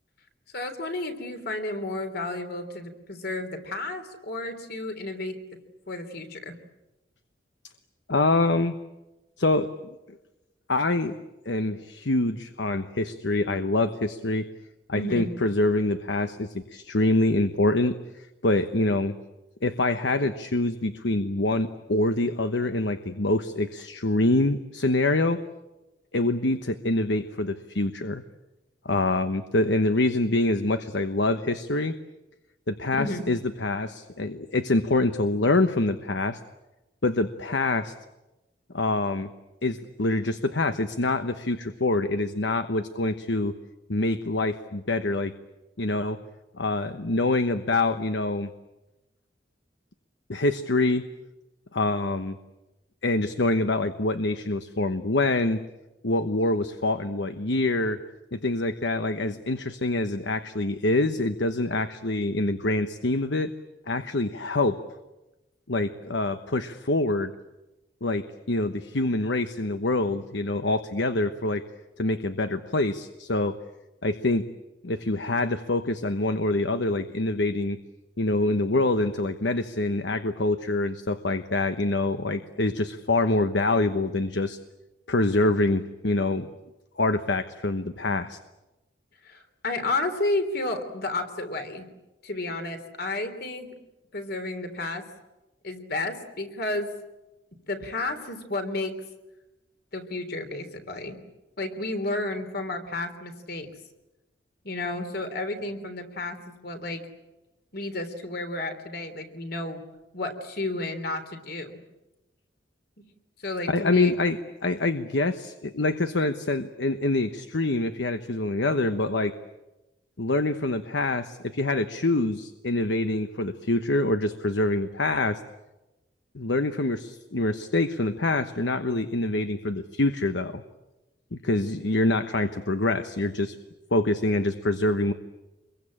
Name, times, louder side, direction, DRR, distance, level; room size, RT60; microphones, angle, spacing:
voice 1, 0.5-5.4 5.9-6.5 14.9-15.3 32.9-33.3 89.2-91.9 92.2-93.8 94.1-95.0 95.6-96.9 97.7-99.0 99.9-101.2 101.6-103.7 104.6-107.0 107.7-109.8 110.1-111.8 113.4-114.2, left 2 dB, 55° left, 7 dB, 3.5 m, -32 dB
voice 2, 8.1-8.7 9.4-9.7 10.7-11.1 11.4-14.5 14.9-19.1 19.6-25.4 26.1-28.2 28.8-31.9 32.7-36.4 37.0-37.9 38.7-39.3 39.6-43.5 43.9-45.3 45.8-46.2 46.6-48.5 50.3-51.0 51.7-52.4 53.0-55.6 56.0-58.0 58.3-63.5 63.9-64.8 65.7-67.3 68.0-71.6 72.0-73.6 74.0-74.4 74.8-77.8 78.2-84.6 85.1-86.5 87.0-88.4 113.7-114.4 114.6-119.3 120.2-125.4 126.3-130.6 131.3-133.6 133.9-135.1, left 2 dB, 70° left, 9 dB, 1.1 m, -25 dB
27.5 x 22.5 x 8.8 m, 1.0 s
head